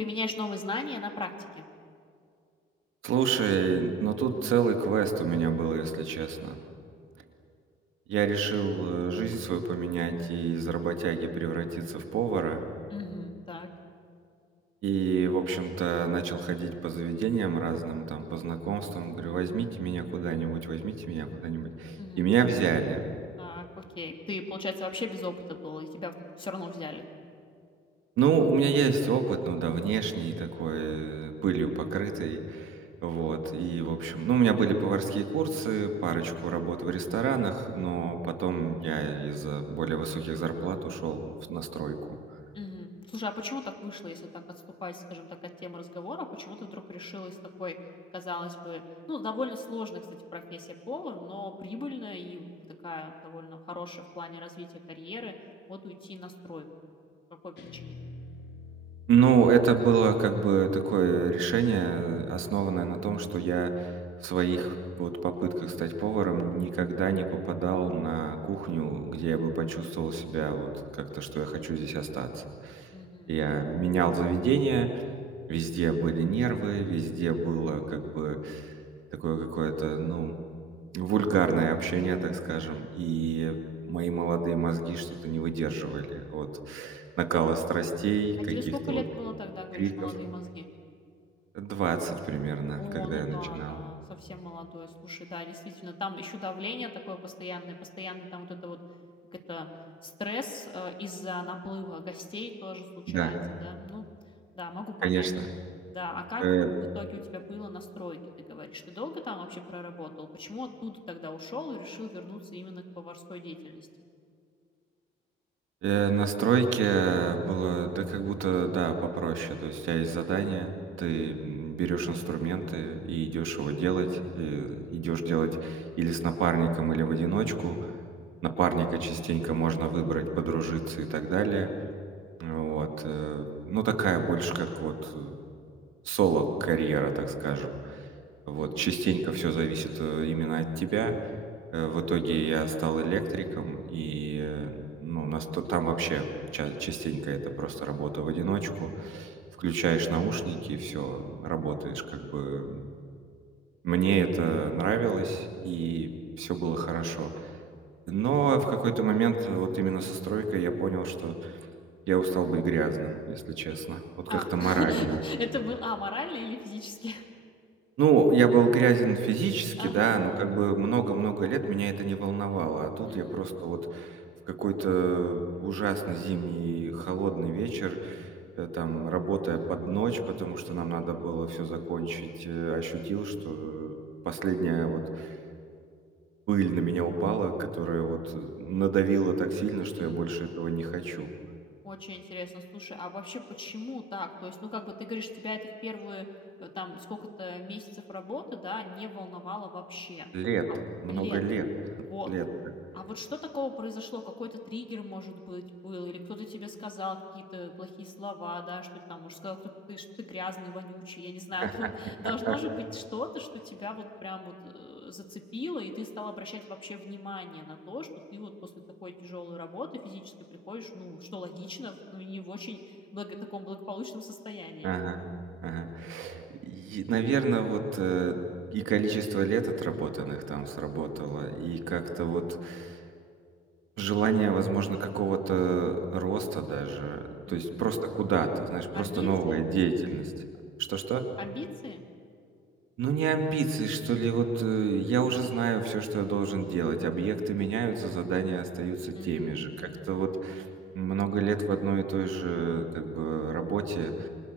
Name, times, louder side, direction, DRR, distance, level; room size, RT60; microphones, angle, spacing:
voice 1, 0.0-1.6 12.9-13.7 22.0-22.3 23.4-27.0 42.5-44.4 44.8-47.8 48.1-48.8 49.1-50.1 50.3-55.3 55.7-56.7 57.4-58.0 72.9-73.7 88.5-90.7 92.8-98.8 99.3-99.7 100.0-102.9 103.1-104.0 104.5-105.3 105.9-106.4 106.9-108.2 108.4-113.9 138.6-138.9 164.3-167.3 169.8-170.4 173.0-173.4 189.8-190.2 191.8-196.2 196.6-200.3 200.7-200.8 201.1-201.4 202.1-202.3 202.9-209.6 209.9-218.7 219.0-220.3 220.7-224.9 237.5-237.9 238.9-239.6 241.4-242.0 249.1-250.1, left 3 dB, 25° left, 4 dB, 3.0 m, -38 dB
voice 2, 3.0-6.6 8.1-12.6 14.8-23.0 28.2-41.2 41.5-42.0 59.1-72.9 73.3-75.0 75.5-78.7 79.2-80.3 80.9-83.6 83.8-89.0 89.7-90.1 91.5-93.8 103.1-103.4 105.0-105.5 106.4-106.7 115.8-128.0 128.4-131.7 132.4-135.3 136.0-138.1 138.5-141.2 141.7-146.3 146.5-152.7 153.8-156.1 156.4-157.6 158.1-161.6 162.1-165.2 168.0-184.0 184.3-185.4 186.5-191.3 200.3-200.7 201.0-201.7 202.3-202.5 211.6-211.7 212.5-212.6 224.8-225.2 225.6-228.4 228.7-233.0 234.0-237.2 237.5-240.3 240.9-241.3 243.0-250.6 250.9-254.3, right 6 dB, 80° right, 6 dB, 2.3 m, -28 dB
Guitar, 57.6-60.8, left 4 dB, 60° left, 5.0 m, -46 dB
28.5 x 25.5 x 6.7 m, 2.3 s
cardioid pair, 90°, 20 cm